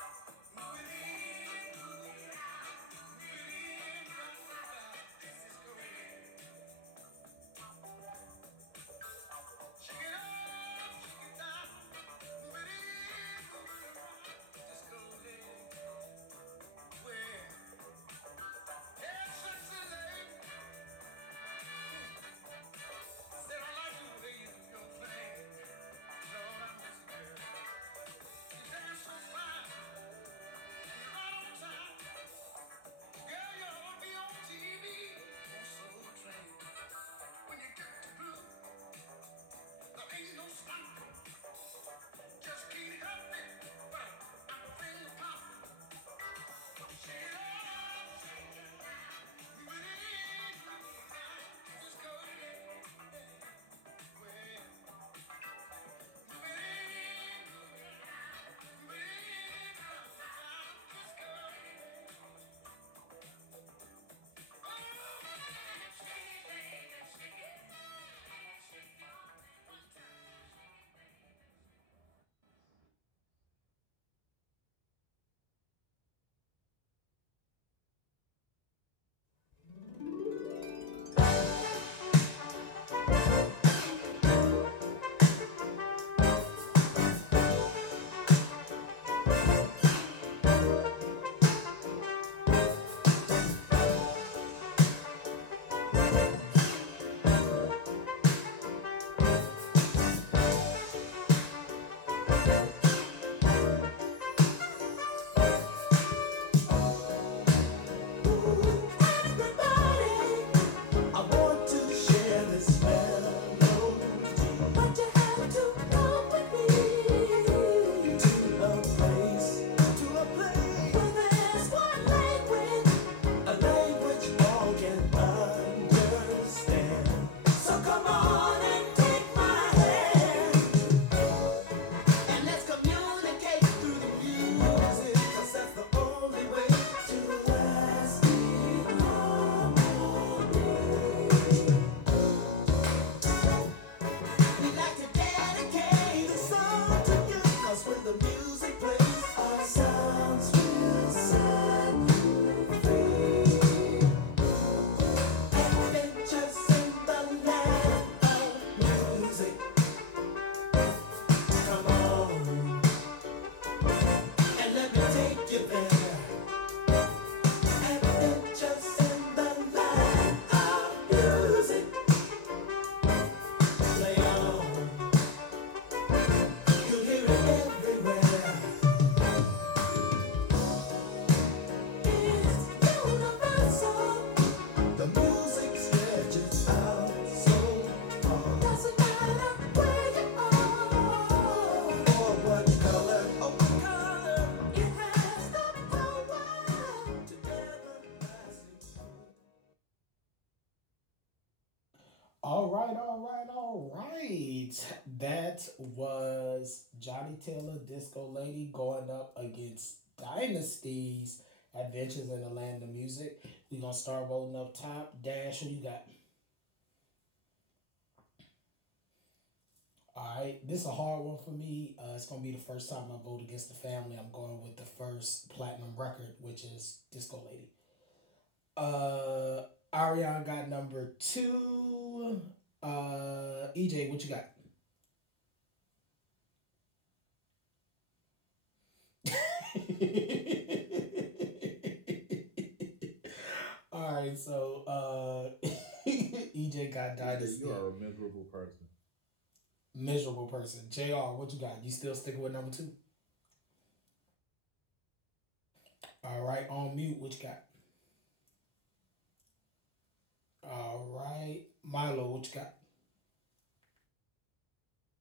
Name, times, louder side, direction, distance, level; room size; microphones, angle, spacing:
voice 1, 0.0-72.9 247.2-248.9, right 1 dB, 35° right, 0.8 m, -48 dB
voice 2, 79.7-199.3, left 4 dB, 45° left, 0.6 m, -28 dB
voice 3, 202.4-209.9 210.2-216.2 220.1-227.6 228.8-232.5 232.8-234.4 239.2-242.4 242.8-242.9 243.2-247.8 249.9-252.9 256.2-257.5 260.6-261.6 261.8-262.7, left 1 dB, 5° left, 3.0 m, -38 dB
8.5 x 6.9 x 2.4 m
omnidirectional pair, 1.1 m